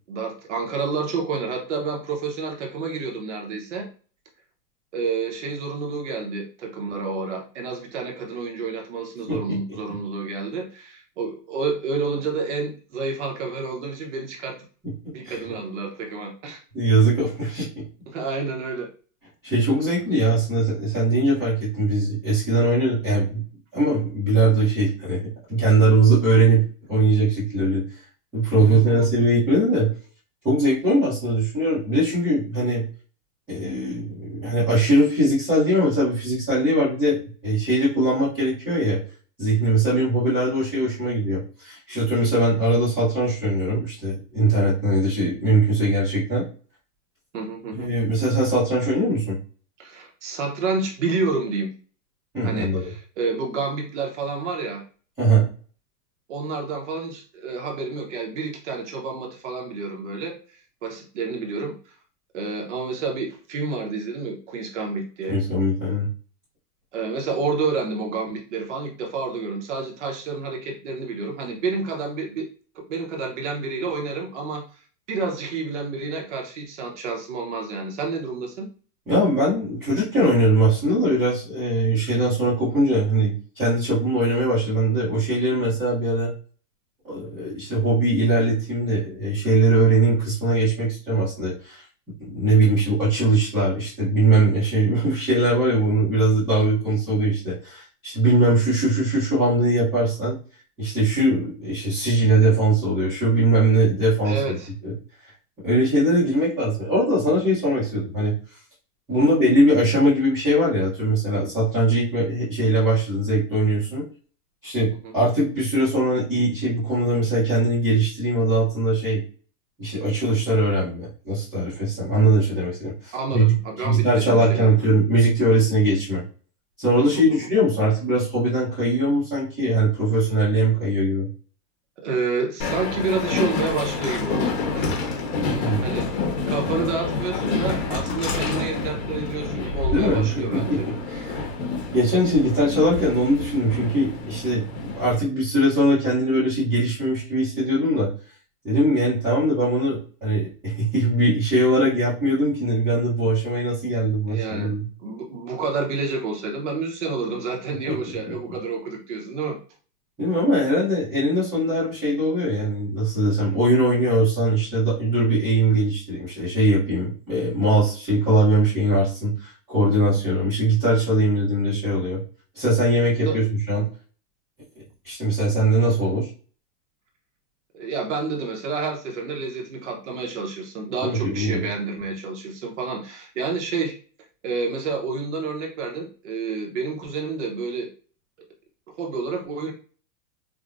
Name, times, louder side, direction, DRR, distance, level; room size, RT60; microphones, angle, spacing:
voice 1, 0.1-3.9 4.9-14.6 15.1-16.6 18.1-18.9 28.6-29.1 47.3-47.9 49.8-51.7 52.4-54.8 56.3-60.4 60.8-61.8 62.3-65.4 66.9-72.5 72.8-74.6 75.1-78.7 104.2-104.7 115.0-115.1 123.1-124.7 127.0-127.5 132.0-134.9 135.8-136.1 136.5-140.9 154.3-154.7 155.0-159.6 173.2-173.4 177.7-184.0 184.4-187.9 189.0-189.7, right 4 dB, 45° right, 1 dB, 0.8 m, -29 dB
voice 2, 16.7-17.7 19.4-23.4 23.7-25.2 25.5-27.8 28.3-29.9 30.4-32.8 33.5-39.0 39.4-46.4 47.7-49.4 52.3-52.9 55.2-55.5 65.3-66.1 79.1-86.3 87.1-91.8 92.2-100.3 100.8-104.5 104.8-104.9 105.6-108.3 109.1-114.0 114.6-119.2 119.8-123.5 123.8-126.2 126.8-131.3 135.5-135.8 139.9-141.4 141.9-148.1 148.6-154.9 157.9-158.3 160.2-172.2 172.5-173.9 175.0-176.3 181.0-181.6, right 1 dB, 5° right, -16 dB, 0.5 m, -21 dB
Train, 132.6-145.1, left 4 dB, 40° left, 1.0 m, -28 dB
4.8 x 2.0 x 2.4 m, 0.39 s
supercardioid pair, 175°, 49 cm